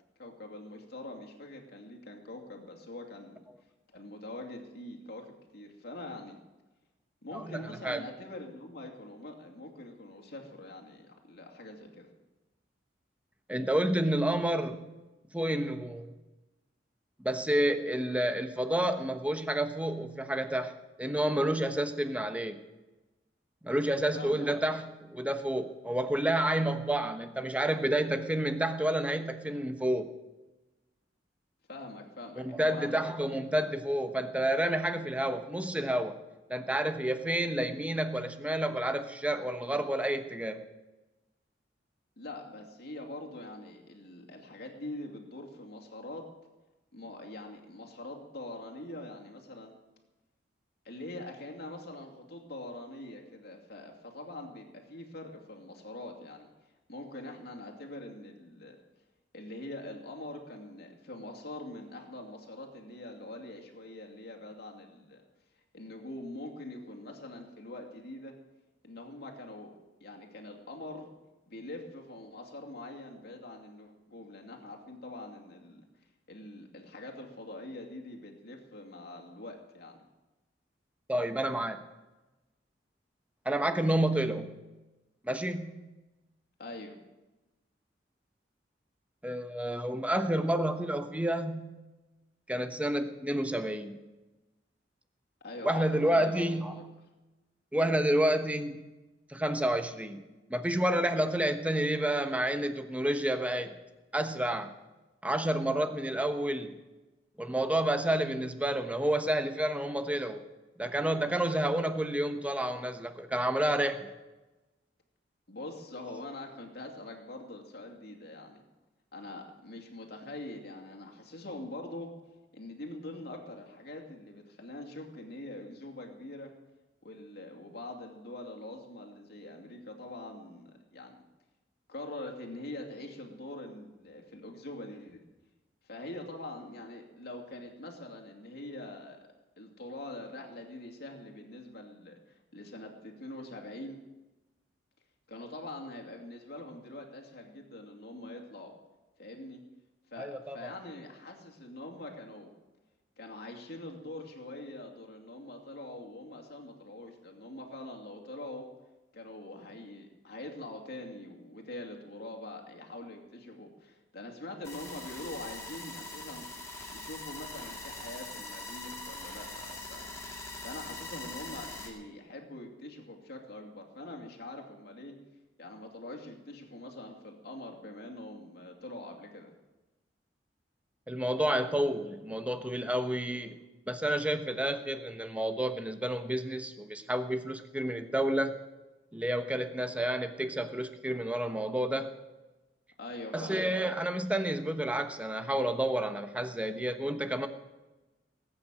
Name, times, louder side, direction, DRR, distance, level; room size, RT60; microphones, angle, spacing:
voice 1, 0.2-3.4 3.9-6.4 7.2-12.1 24.1-24.5 31.7-33.6 42.2-46.3 46.9-49.7 50.8-56.5 56.9-58.8 59.3-65.2 65.7-68.4 68.8-71.1 71.5-75.8 76.3-80.0 86.6-87.0 95.4-96.8 115.5-118.6 119.1-122.2 122.5-126.5 127.0-131.2 131.9-135.2 135.8-139.2 139.6-144.0 145.3-148.7 149.2-149.6 150.1-152.5 153.2-158.7 159.1-166.5 166.9-170.1 170.6-175.2 175.6-179.5 193.0-193.6, left 2 dB, 60° left, 1 dB, 2.6 m, -44 dB
voice 2, 7.3-8.0 13.5-14.9 15.3-16.1 17.2-20.7 21.0-22.6 23.6-30.1 32.4-36.2 36.5-40.6 81.1-81.8 83.4-84.5 85.2-85.8 89.2-91.7 92.5-94.0 95.6-96.8 97.7-98.7 99.3-100.2 100.5-103.7 104.1-104.7 105.2-106.7 107.4-110.4 110.8-114.1 150.2-150.7 181.1-183.6 183.9-188.5 189.1-192.1 193.3-197.5, right 1 dB, 10° right, 8 dB, 1.1 m, -30 dB
sound 1, 164.6-171.9, left 2 dB, 15° left, 2.9 m, -42 dB
19.5 x 8.8 x 7.6 m, 1.1 s
head